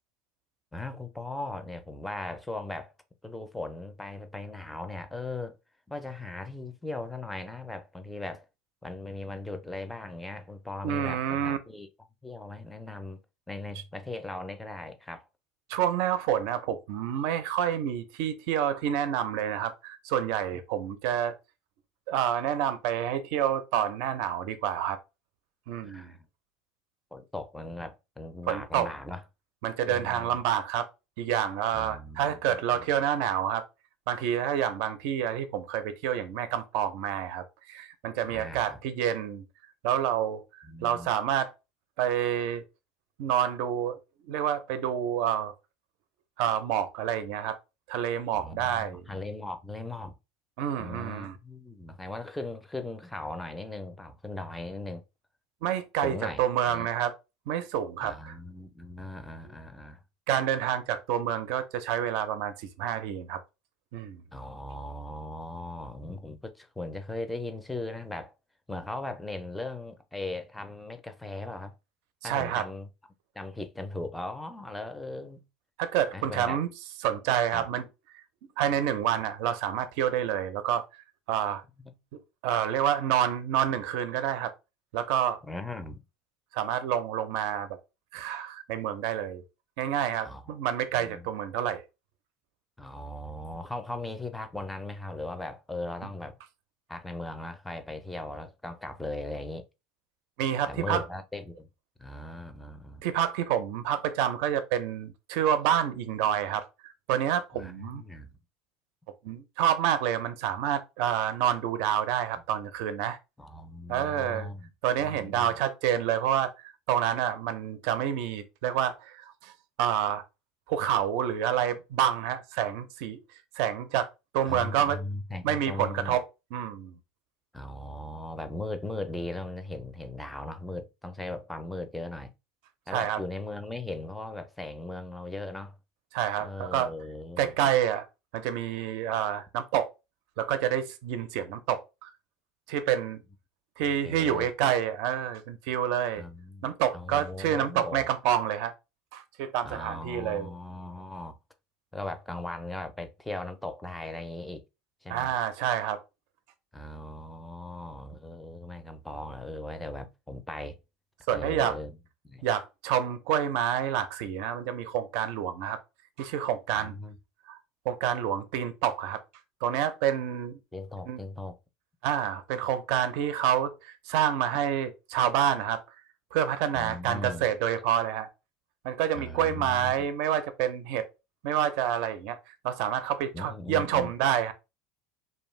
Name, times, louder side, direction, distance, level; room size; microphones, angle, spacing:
voice 1, 0.7-2.9 3.2-5.6 5.9-8.4 8.8-11.9 12.2-13.2 13.5-15.3 25.8-26.3 27.1-29.2 29.9-30.4 31.7-32.9 38.2-38.8 40.6-41.1 48.3-50.2 50.8-55.0 56.0-56.9 58.0-60.0 64.3-68.3 68.7-71.8 72.2-72.9 73.4-75.4 76.1-76.6 77.5-77.7 81.8-82.0 85.4-86.0 90.2-90.6 90.9-91.3 92.8-96.4 96.9-99.7 100.7-101.7 102.0-103.0 107.5-108.3 113.4-114.7 115.0-115.5 124.5-126.2 127.5-132.3 132.9-135.8 136.4-137.5 143.8-144.5 146.2-148.1 149.6-151.4 151.9-154.6 155.0-155.3 156.7-160.8 161.3-162.0 162.2-162.4 166.7-167.2 170.7-171.6 176.7-177.5 179.1-179.9 183.3-184.1, left 2 dB, 5° left, 0.4 m, -38 dB
voice 2, 10.8-11.6 15.7-21.4 22.1-25.0 25.7-26.1 28.5-28.9 29.6-30.9 31.2-33.6 34.1-39.4 39.8-40.4 40.8-41.5 42.0-42.6 43.2-44.0 44.3-45.5 46.4-47.6 47.9-49.0 50.6-51.3 55.6-57.1 57.5-58.3 60.3-63.4 63.9-64.2 72.2-72.7 75.8-76.7 77.0-77.8 78.6-80.8 81.3-81.6 82.4-84.5 84.9-85.4 86.5-87.7 88.1-89.4 89.8-91.8 100.4-101.0 103.0-106.7 107.1-108.0 109.2-113.2 113.9-114.5 114.8-119.5 119.8-120.2 120.7-123.2 123.6-124.1 124.3-125.0 125.4-126.2 126.5-127.0 132.9-133.2 136.1-136.9 137.4-138.1 138.3-139.9 140.4-142.1 142.7-143.2 143.8-146.2 146.6-148.7 149.1-150.5 155.1-156.0 161.3-161.8 162.4-165.8 166.2-166.9 167.5-167.6 167.9-169.2 169.6-170.5 171.1-171.2 172.0-175.8 176.3-178.3 178.8-181.1 181.4-182.4 182.6-184.5, right 10 dB, 70° right, 0.4 m, -28 dB
2.6 x 2.2 x 3.1 m
supercardioid pair, 130°, 0 cm